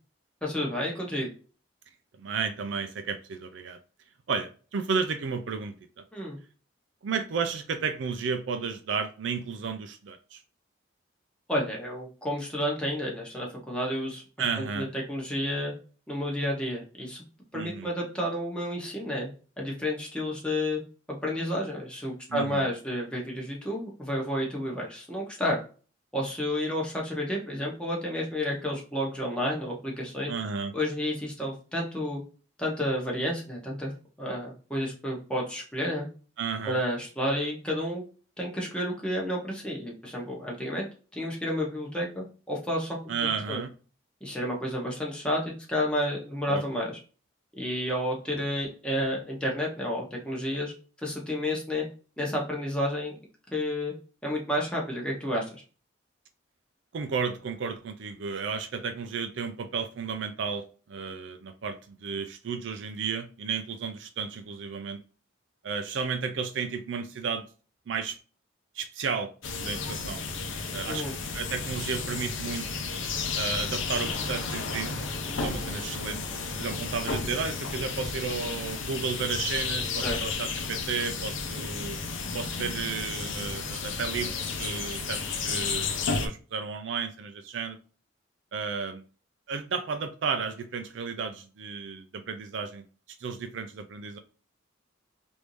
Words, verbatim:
Está tudo bem contigo? Também, também, isso é que é preciso, obrigado. Olha, deixa-me fazer aqui uma perguntita. Hum. Como é que tu achas que a tecnologia pode ajudar na inclusão dos estudantes? Olha, eu como estudante ainda, ainda estou na faculdade, eu uso bastante da Aham, tecnologia no meu dia a dia. Isso permite-me uhum, adaptar o meu ensino, né, a diferentes estilos de aprendizagem. Se eu gostar uhum, mais de ver vídeos de YouTube, vou vou ao YouTube e vejo. Se não gostar, posso ir ao ChatGPT, por exemplo, ou até mesmo ir àqueles blogs online ou aplicações. aham, Hoje em dia existe al- tanto, tanta variância, né, tanta ah, coisas que podes escolher, né, aham, para estudar e cada um tem que escolher o que é melhor para si. E, por exemplo, antigamente tínhamos que ir a uma biblioteca ou falar só com o professor. aham, Isso era uma coisa bastante chata e que se calhar mais, demorava claro, mais. E ao ter a, a internet, né, ou tecnologias, facilita imenso, né, nessa aprendizagem que é muito mais rápida. O que é que tu achas? Concordo, concordo contigo. Eu acho que a tecnologia tem um papel fundamental eh, na parte de estudos hoje em dia e na inclusão dos estudantes, inclusivamente. Uh, especialmente aqueles que têm tipo uma necessidade mais especial da educação. Uh, acho Uhum. que a tecnologia permite muito uh, adaptar o processo de ensino, o que é uma cena excelente. Por exemplo, como estavas a dizer, ah, se eu quiser posso ir ao Google ver as cenas, posso ir ao É. ChatGPT, posso, posso ter uh, até livros de certos que pessoas puseram online, cenas desse género. Uh, dá para adaptar às diferentes realidades de, de aprendizagem, estilos diferentes de aprendizagem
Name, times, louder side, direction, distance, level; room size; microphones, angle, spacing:
voice 1, 0.4-1.3 6.1-6.4 11.5-14.2 14.6-15.7 16.1-17.2 17.5-19.3 19.6-20.8 21.1-25.6 26.1-30.3 30.7-32.2 32.6-33.9 34.2-36.1 36.6-38.0 38.4-40.8 41.1-43.0 43.5-43.6 44.2-47.0 47.6-50.7 51.0-51.8 52.2-53.2 53.5-53.9 54.2-55.6 70.9-71.1 80.0-80.2, left 1 dB, 5° left, 0.9 m, -30 dB
voice 2, 2.2-3.8 4.3-5.7 7.0-10.4 14.4-14.9 17.5-17.9 22.3-22.7 30.3-30.7 36.4-36.8 43.1-43.7 46.5-46.6 56.9-65.0 65.6-67.5 67.9-68.2 68.7-69.3 69.6-70.2 70.7-71.1 71.3-72.8 73.3-74.9 75.4-76.2 76.6-82.0 82.3-85.9 86.2-87.8 88.5-89.0 89.5-92.8 93.2-94.2, right 5 dB, 65° right, 0.4 m, -33 dB
sound 1, 69.4-86.3, left 4 dB, 70° left, 0.6 m, -32 dB
3.3 x 2.6 x 3.1 m
head